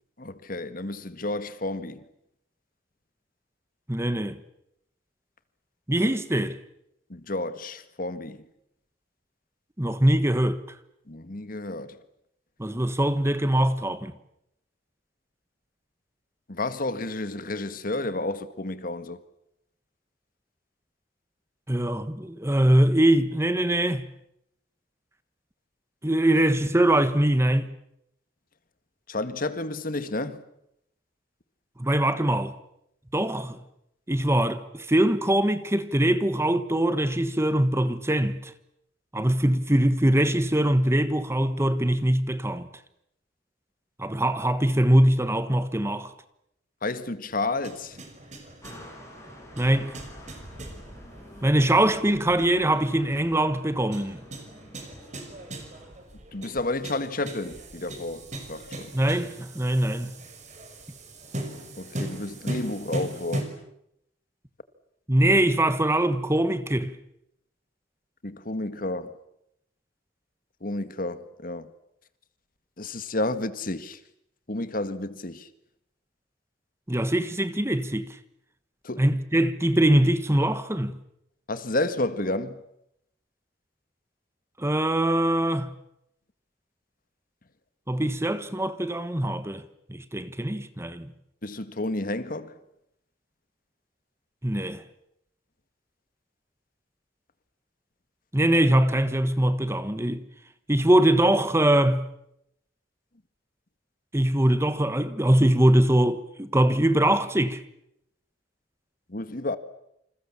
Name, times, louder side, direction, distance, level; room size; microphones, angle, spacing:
voice 1, 0.2-2.0 7.1-8.4 11.1-12.0 16.5-19.2 29.1-30.4 46.8-48.0 56.3-58.9 61.8-63.5 68.2-69.1 70.6-71.7 72.8-74.0 74.5-75.5 78.8-79.0 81.5-82.6 91.4-92.5 109.1-109.6, left 2 dB, 50° left, 1.8 m, -31 dB
voice 2, 3.9-4.4 5.9-6.6 9.8-10.6 12.6-14.1 21.7-24.0 26.0-27.7 31.8-32.5 33.1-33.6 34.1-38.5 39.1-42.7 44.0-46.1 49.6-50.0 51.4-54.2 58.9-60.1 65.1-66.9 76.9-78.1 79.0-80.9 84.6-85.7 87.9-89.6 89.9-91.1 94.4-94.8 98.3-100.2 100.7-102.0 104.1-107.6, right 1 dB, 15° right, 1.4 m, -22 dB
sound 1, 47.3-63.4, right 1 dB, 40° right, 5.8 m, -39 dB
sound 2, 48.6-55.9, left 1 dB, 15° left, 8.0 m, -48 dB
28.5 x 27.5 x 7.3 m
head